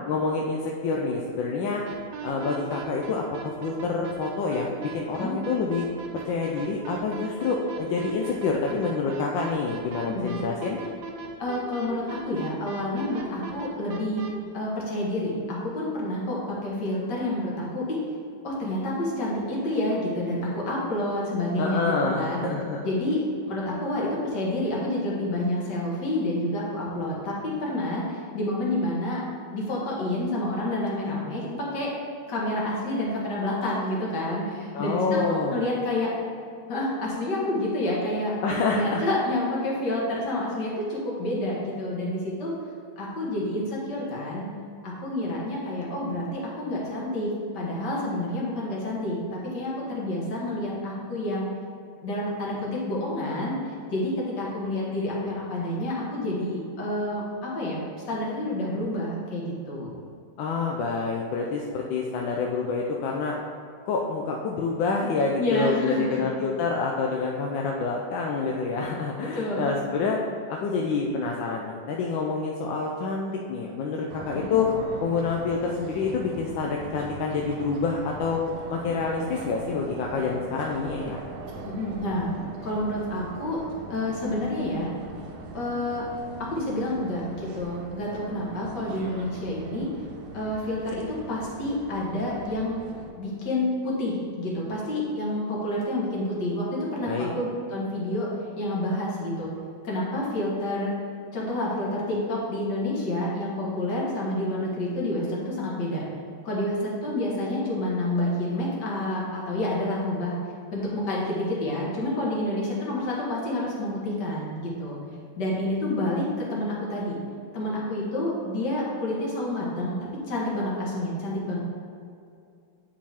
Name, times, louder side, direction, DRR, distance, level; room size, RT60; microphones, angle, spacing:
voice 1, 0.1-1.8 2.2-5.9 6.1-10.8 21.6-22.8 34.7-35.5 38.4-39.0 60.4-63.3 63.9-70.2 70.5-74.7 75.0-78.4 78.7-81.2 97.1-97.3, left 4 dB, 70° left, -1 dB, 1.2 m, -27 dB
sound 1, 1.9-14.3, right 4 dB, 60° right, 0.9 m, -37 dB
voice 2, 11.4-14.3 14.5-18.0 18.4-22.4 22.8-23.2 23.5-29.2 29.5-31.9 32.3-36.1 36.7-38.4 38.7-42.5 43.0-44.5 44.8-51.5 52.0-59.9 65.4-66.2 69.3-69.7 74.3-74.4 81.6-82.4 82.6-83.6 83.9-84.9 85.5-86.1 86.4-89.9 90.3-92.8 93.2-99.5 99.8-100.9 101.3-106.0 106.4-110.3 110.7-115.0 115.4-117.2 117.5-121.6, left 1 dB, 55° left, -4 dB, 2.0 m, -29 dB
sound 2, 74.1-93.1, right 2 dB, 90° right, 1.7 m, -40 dB
9.2 x 4.9 x 3.5 m, 2.5 s
omnidirectional pair, 2.3 m